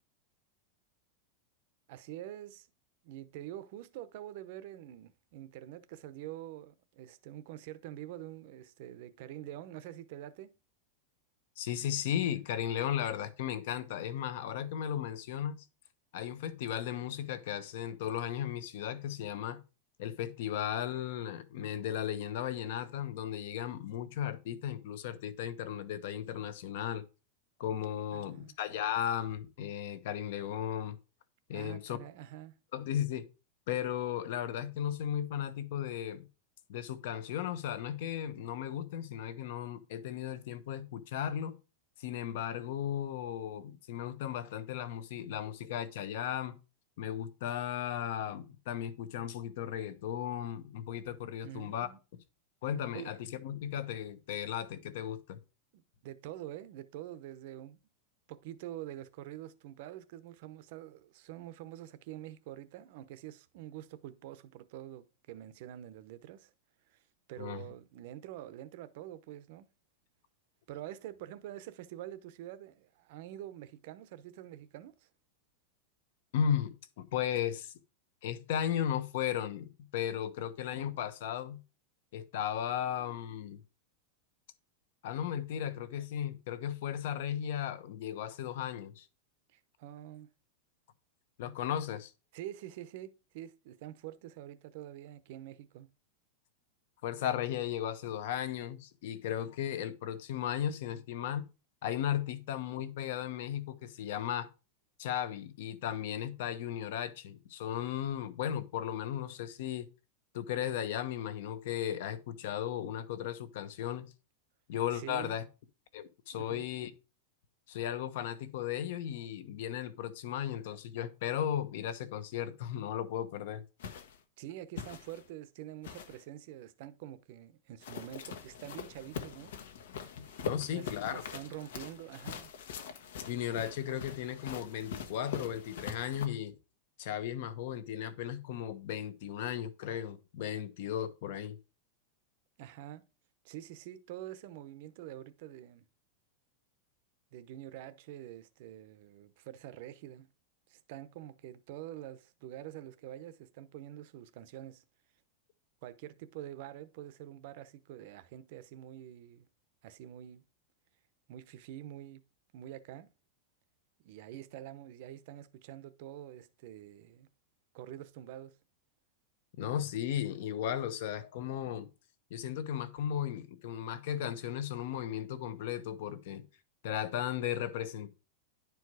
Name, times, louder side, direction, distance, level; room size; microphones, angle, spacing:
voice 1, 1.9-2.7 3.0-10.5 28.1-28.6 31.5-32.5 51.4-52.0 52.9-53.2 56.0-57.8 58.3-66.5 66.9-67.0 67.3-69.7 70.7-75.1 89.5-90.3 92.3-95.9 114.9-115.4 116.3-116.6 124.4-129.6 130.7-132.5 142.6-143.0 143.4-145.9 147.3-150.3 150.7-154.8 155.8-159.5 159.8-160.4 161.3-162.2 162.5-163.1 164.0-167.3 167.7-168.6, right 12 dB, 45° right, 0.7 m, -46 dB
voice 2, 11.6-15.7 16.1-19.6 20.0-27.0 27.6-31.0 31.5-32.0 32.7-33.2 33.7-36.3 36.7-41.5 42.0-46.6 47.0-51.9 52.6-55.4 67.4-67.6 76.3-77.7 78.2-81.6 82.1-83.6 85.0-89.1 91.4-92.1 97.0-101.5 101.8-104.5 105.0-109.9 110.3-114.1 114.7-115.4 115.9-116.9 117.7-123.6 130.2-131.2 133.3-136.6 137.0-141.6 169.6-171.9 172.3-176.4 176.8-178.1, left 10 dB, 50° left, 1.0 m, -36 dB
sound 1, 123.8-124.2 124.8-125.3 125.8-126.2 127.8-136.3, left 7 dB, 80° left, 1.4 m, -43 dB
11.0 x 4.6 x 4.7 m
supercardioid pair, 180°, 0 cm